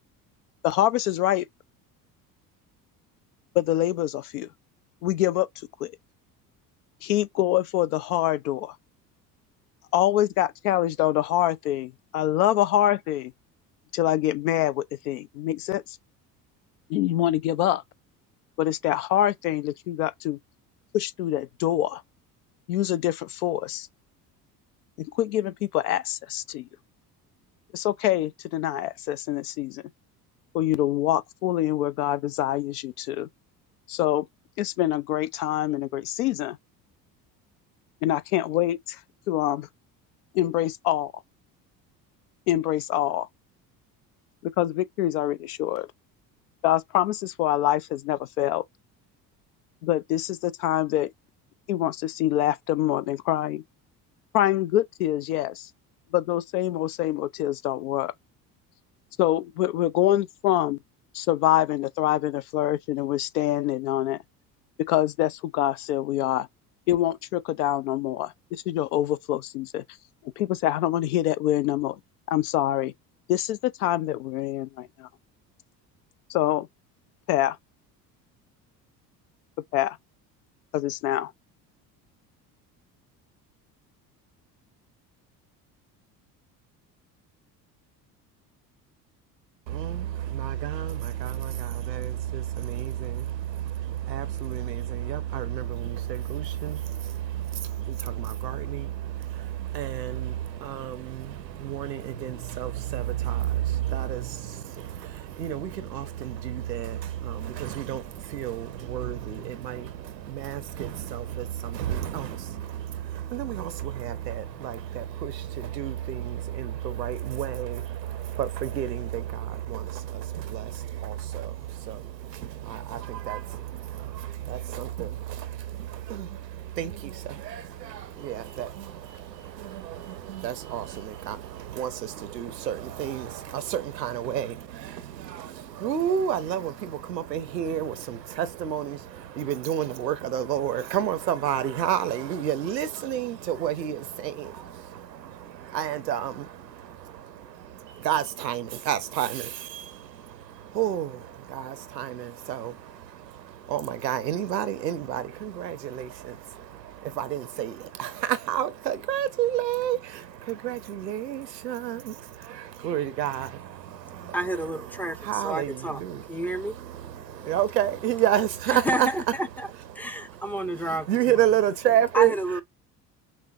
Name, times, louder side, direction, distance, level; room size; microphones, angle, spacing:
voice 1, 0.6-1.5 3.6-4.5 5.0-5.5 5.8-5.9 7.0-8.8 9.9-13.3 13.9-16.0 16.9-17.8 18.6-20.4 20.9-22.0 22.7-23.9 25.0-26.7 27.7-29.8 30.5-33.3 33.9-34.3 34.6-36.6 38.0-39.0 39.3-39.7 40.3-41.1 42.5-43.3 44.4-45.9 46.6-48.6 49.8-51.1 51.7-53.6 54.3-55.7 56.1-58.1 59.2-60.8 61.1-64.2 64.9-66.5 66.9-69.8 70.4-72.0 72.3-72.9 73.3-75.1 76.3-76.7 77.3-77.6 79.7-80.0 80.7-81.3, left 13 dB, 65° left, 0.5 m, -25 dB
voice 2, 89.7-169.1 169.9-172.3, right 11 dB, 80° right, 0.7 m, -30 dB
voice 3, 164.1-166.0 166.3-167.5 168.7-169.7 169.9-171.1 172.1-172.6, right 1 dB, 5° left, 0.5 m, -30 dB
6.0 x 2.1 x 2.5 m
figure-of-eight pair, 60°, 49 cm